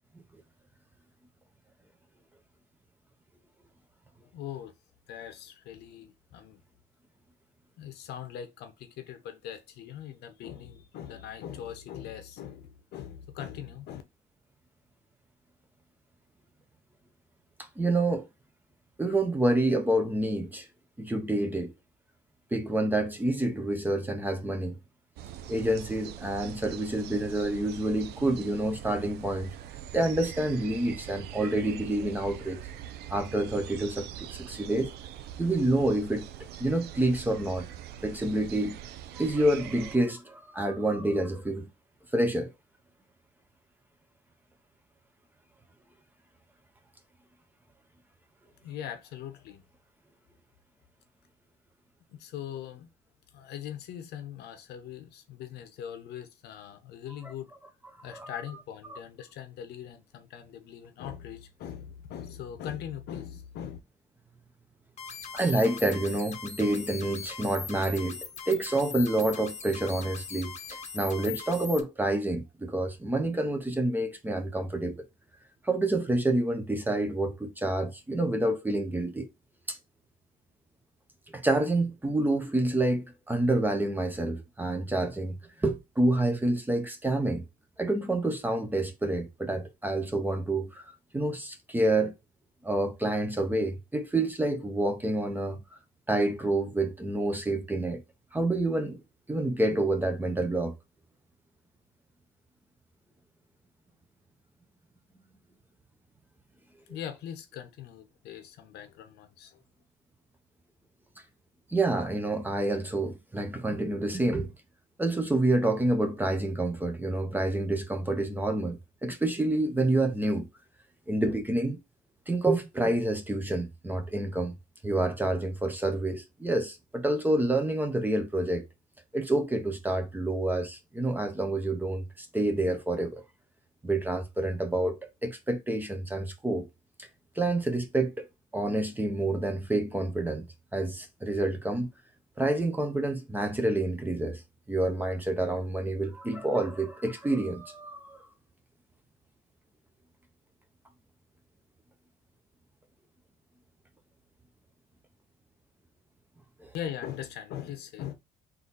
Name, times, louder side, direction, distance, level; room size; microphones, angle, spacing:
voice 1, 4.3-4.7 5.1-6.6 7.8-14.0 48.6-49.6 52.1-52.9 53.3-57.5 58.0-63.8 106.9-109.6 156.7-158.1, left 10 dB, 75° left, 0.9 m, -41 dB
voice 2, 17.8-18.3 19.0-20.7 21.0-21.7 22.5-24.8 25.5-29.5 29.9-32.6 33.1-34.9 35.4-36.3 36.6-37.7 38.0-38.8 39.1-41.7 42.1-42.5 57.2-57.3 58.0-58.4 58.9-59.0 65.3-68.2 68.5-75.0 75.6-79.3 79.7-79.8 81.3-87.4 87.8-92.1 92.6-95.6 96.1-98.0 98.3-99.0 99.3-100.8 111.7-114.5 115.0-120.5 121.1-121.8 122.3-124.6 124.8-128.6 129.1-133.2 133.8-136.7 137.0-137.1 137.4-138.2 138.5-140.5 140.7-141.9 142.4-144.4 144.7-148.2 156.6-156.7, right 2 dB, 10° right, 0.8 m, -28 dB
sound 1, 25.2-40.0, right 11 dB, 75° right, 0.4 m, -43 dB
sound 2, 65.0-71.8, left 7 dB, 40° left, 0.9 m, -40 dB
3.9 x 2.7 x 4.1 m
cardioid pair, 110°, 17 cm